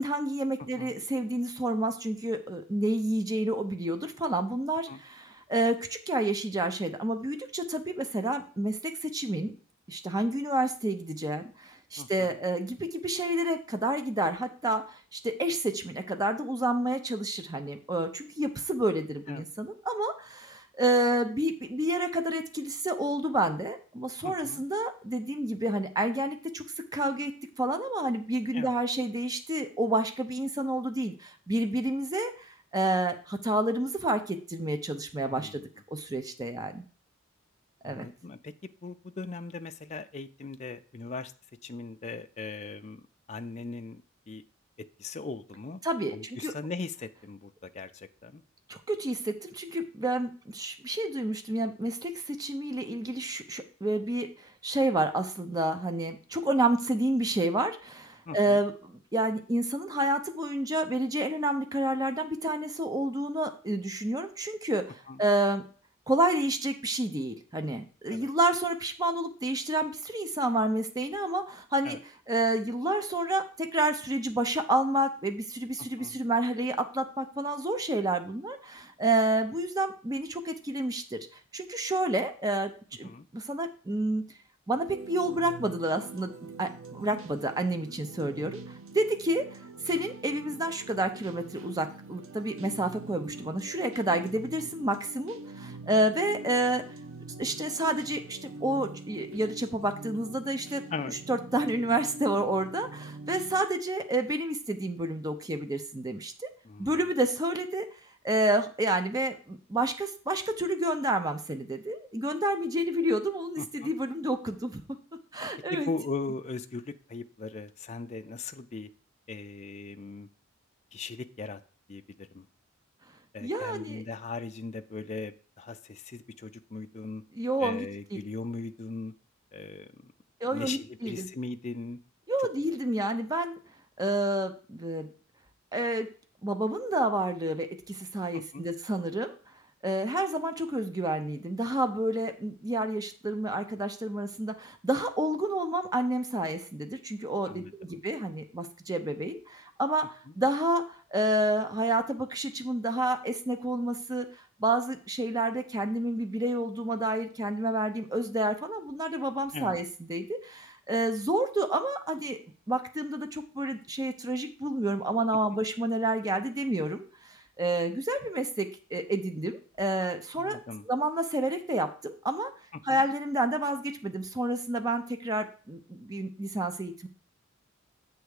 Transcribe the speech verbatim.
hangi Hı hı. yemekleri sevdiğini sormaz çünkü, ııı, ne yiyeceğini o biliyordur falan. Bunlar, Hı. eee, küçükken yaşayacağı şeyler ama büyüdükçe tabii mesela meslek seçimin, işte, hangi üniversiteye gideceğin, Hı hı. işte, eee, gibi gibi şeylere kadar gider. Hatta, işte, eş seçimine kadar da uzanmaya çalışır, hani. Eee, çünkü yapısı böyledir bu Evet. insanın ama, eee, bir bir yere kadar etkisi oldu bende ama Hı hı. sonrasında dediğim gibi, hani, ergenlikte çok sık kavga ettik falan ama, hani, bir günde Evet. her şey değişti, o başka bir insan oldu değil. Birbirimize, eee, hatalarımızı fark ettirmeye çalışmaya Hımm. başladık o süreçte yani. Evet. Anladım. E, peki bu bu dönemde mesela eğitimde, üniversite seçiminde, emm, annenin bir etkisi oldu mu? Tabii, çünkü Olduysa ne hissettin burada gerçekten? çok kötü hissettim çünkü ben ş bir şey duymuştum, yani, meslek seçimiyle ilgili şu şu eee, bir şey var aslında, hani, çok önemsediğim bir şey var. Hı hı. Eee, yani, insanın hayatı boyunca vereceği en önemli kararlardan bir tanesi olduğunu, eee, düşünüyorum. Çünkü, Hı hı. eee, kolay değişecek bir şey değil. Hani, eee, Evet, yıllar sonra pişman olup değiştiren bir sürü insan var mesleğini ama, hani, evet. eee, yıllar sonra tekrar süreci başa almak ve bir sürü, bir Hı sürü, bir hı. sürü merhaleyi atlatmak falan zor şeyler bunlar. Eee, bu yüzden beni çok etkilemiştir. Çünkü şöyle, eee, Hı ç hı. sana, ımm, bana pek bir yol bırakmadılar aslında. A bırakmadı, annem için söylüyorum. Dedi ki, "Senin evimizden şu kadar kilometre uzaklıkta" bir mesafe koymuştu bana. "Şuraya kadar gidebilirsin maksimum, eee, ve, eee, işte, sadece, işte, o ç yarıçapa baktığınızda da, işte, Evet. üç dört tane üniversite var orada ve sadece, eee, benim istediğim bölümde okuyabilirsin." demişti. Hımm. Bölümü de söyledi. Eee, yani ve "Başka başka türlü göndermem seni." dedi. Göndermeyeceğini biliyordum. Onun Hı hı. istediği bölümde okudum. Peki bu, Evet. ııı, özgürlük kayıpları sende nasıl bir, emm, kişilik yarattı diyebilirim? Eee, Yani, kendinde haricinde, böyle, daha sessiz bir çocuk muydun? yo, Eee, hiç değil. gülüyor muydun? Emm, Yo, yo, hiç neşeli birisi değilim. miydin? Yo, Çok değildim yani. Ben, eee, b eee, babamın da varlığı ve etkisi Hı hı. sayesinde sanırım, eee, her zaman çok öz güvenliydim. Daha böyle, ımm, diğer yaşıtlarım ve arkadaşlarım arasında daha olgun olmam annem sayesindedir. Çünkü o dediğim Anladım. gibi, hani, baskıcı ebeveyn Hı ama hı. daha, eee, hayata bakış açımın daha esnek olması, bazı şeylerde kendimin bir birey olduğuma dair kendime verdiğim özdeğer falan bunlar da babam Evet. sayesindeydi. Eee, zordu ama, hani, baktığımda da çok böyle şey, trajik bulmuyorum. "Aman, Hı aman hı. başıma neler geldi." demiyorum. Eee, güzel bir meslek, eee, edindim. Eee, sonra Anladım. zamanla severek de yaptım ama Hı hı. hayallerimden de vazgeçmedim. Sonrasında ben tekrar, ı bir lisans eğitim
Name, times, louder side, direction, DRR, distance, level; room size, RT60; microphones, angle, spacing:
voice 1, 0.0-9.5 9.9-26.6 26.9-27.3 27.6-36.9 37.8-38.1 45.8-46.5 48.7-65.6 66.1-72.0 72.3-81.2 81.5-82.7 83.0-84.2 84.7-86.3 86.6-89.6 89.8-96.8 97.4-100.8 101.3-106.5 106.8-107.9 108.2-114.8 115.3-115.9 123.4-124.0 127.3-127.9 130.4-131.3 132.3-133.6 134.0-135.1 135.7-136.1 136.4-139.3 139.8-162.4 162.7-170.6 170.8-172.5 172.8-177.1, right 1 dB, 20° right, 7 dB, 0.6 m, -29 dB
voice 2, 12.0-12.3 19.3-19.4 24.2-24.6 28.5-28.7 35.3-35.7 37.8-38.5 38.8-41.3 41.6-43.0 43.3-44.4 45.0-45.8 46.1-48.4 58.3-58.6 65.1-65.2 68.1-68.3 71.8-72.0 75.8-76.2 83.0-83.3 94.6-94.7 100.9-101.2 106.6-107.0 113.6-113.9 115.7-118.9 119.3-120.3 120.9-121.6 121.9-122.5 123.3-127.2 127.6-129.1 129.5-130.1 130.5-132.0 138.3-138.6 147.4-147.7 150.3-150.4 159.5-159.7 165.5-165.6 170.4-170.8 172.9-173.0, left 3 dB, 35° left, 7 dB, 0.4 m, -39 dB
sound 1, 84.7-103.6, right 3 dB, 75° right, 0.6 m, -45 dB
7.9 x 3.5 x 6.4 m, 0.41 s
head